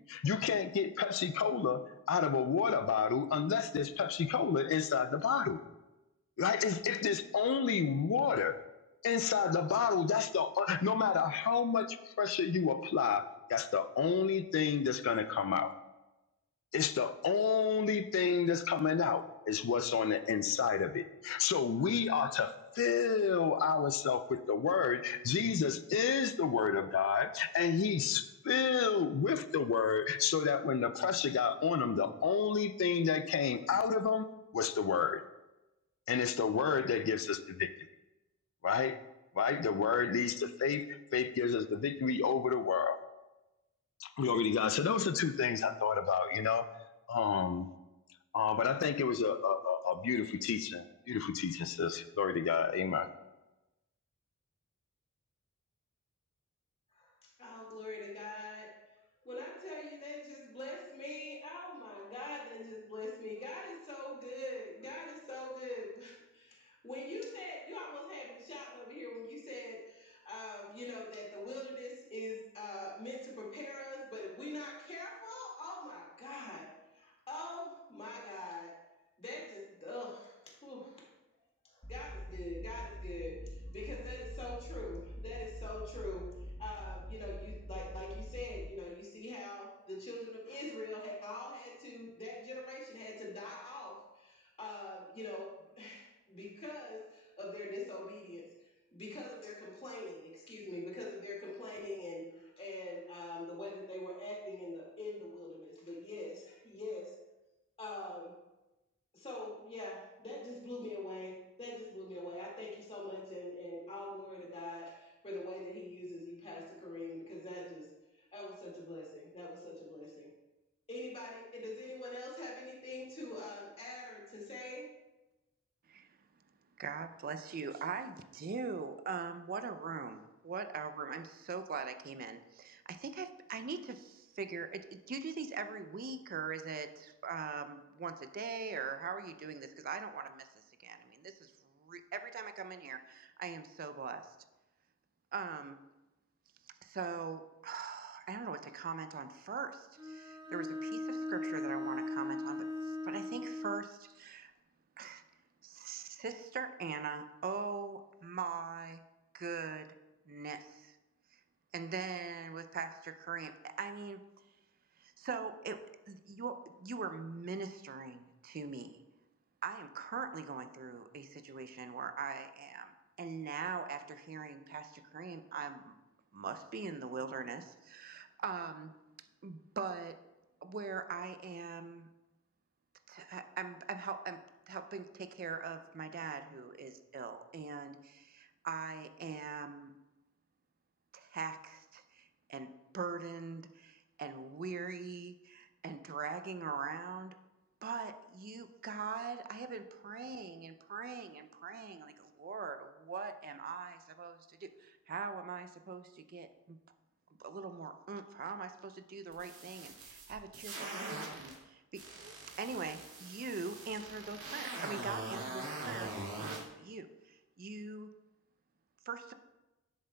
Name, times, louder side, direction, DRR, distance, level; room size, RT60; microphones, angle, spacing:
voice 1, 0.1-1.8 2.1-5.6 6.4-8.6 9.0-15.7 16.7-34.3 34.5-35.2 36.1-37.7 38.6-39.0 39.4-43.0 44.0-46.7 47.1-47.7 48.3-53.1, left 7 dB, 75° left, 13 dB, 0.4 m, -30 dB
voice 2, 56.9-58.7 59.2-78.8 79.2-81.1 81.6-95.5 95.8-107.1 107.8-108.3 109.1-117.9 118.2-120.3 120.9-124.9, left 1 dB, 30° left, -2 dB, 2.0 m, -44 dB
sound 1, 81.8-88.7, equal, 55° left, 1.4 m, -45 dB
voice 3, 126.8-144.3 145.3-145.8 146.8-154.5 155.0-155.2 155.6-159.0 159.3-159.9 160.3-161.0 161.7-164.2 165.0-165.8 166.1-169.0 169.6-172.9 173.2-175.9 176.3-178.9 179.4-180.2 180.6-182.1 183.1-184.4 184.7-189.9 191.1-197.4 197.8-206.8 207.4-218.1 219.1-219.3, right 5 dB, 45° right, 10 dB, 0.5 m, -42 dB
Bowed string instrument, 150.0-153.9, left 2 dB, 25° right, 1.3 m, -39 dB
sound 2, 209.3-211.5 211.9-216.6, right 2 dB, 70° right, 2.1 m, -43 dB
10.5 x 7.5 x 2.2 m, 1.0 s
head